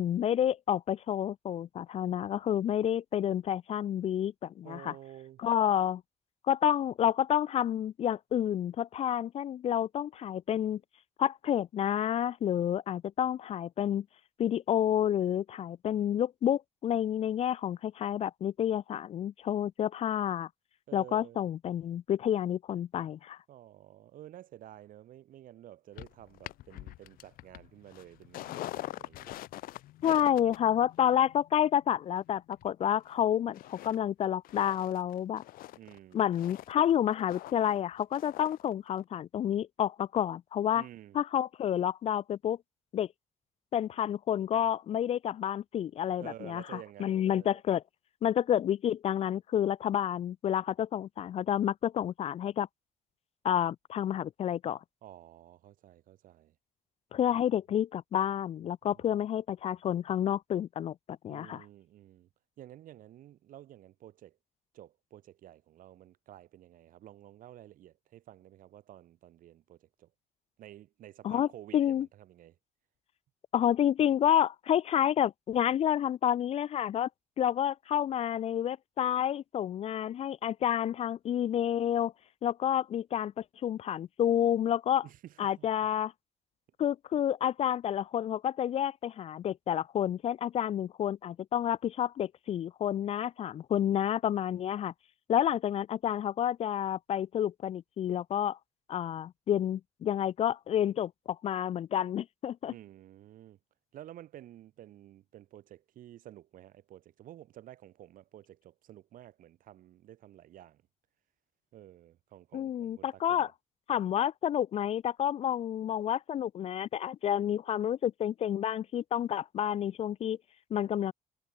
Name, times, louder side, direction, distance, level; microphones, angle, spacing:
voice 1, 0.0-4.9 5.4-6.0 6.5-10.8 11.2-14.1 14.4-20.5 20.9-23.4 30.0-35.4 36.1-40.8 41.1-42.6 42.9-43.1 43.7-47.8 48.2-52.7 53.4-54.8 57.1-61.6 71.2-72.1 73.5-77.1 77.4-82.1 82.4-85.0 85.4-86.1 86.8-94.9 95.3-98.6 98.9-102.7 112.5-113.5 113.9-120.4 120.7-121.1, left 10 dB, 45° left, 0.4 m, -29 dB
voice 2, 4.6-5.4 20.9-21.5 23.5-29.5 35.7-36.4 40.7-41.2 46.2-47.6 55.0-56.5 57.3-57.4 58.8-59.0 61.3-62.3 62.6-64.4 64.7-70.1 70.6-72.6 85.0-85.7 102.7-103.6 103.9-110.8 111.7-113.5, right 12 dB, 70° right, 5.2 m, -51 dB
sound 1, 26.0-33.2 33.5-34.0 34.2-38.7 39.0-39.1, left 15 dB, 80° left, 1.0 m, -45 dB
cardioid pair, 135°, 15 cm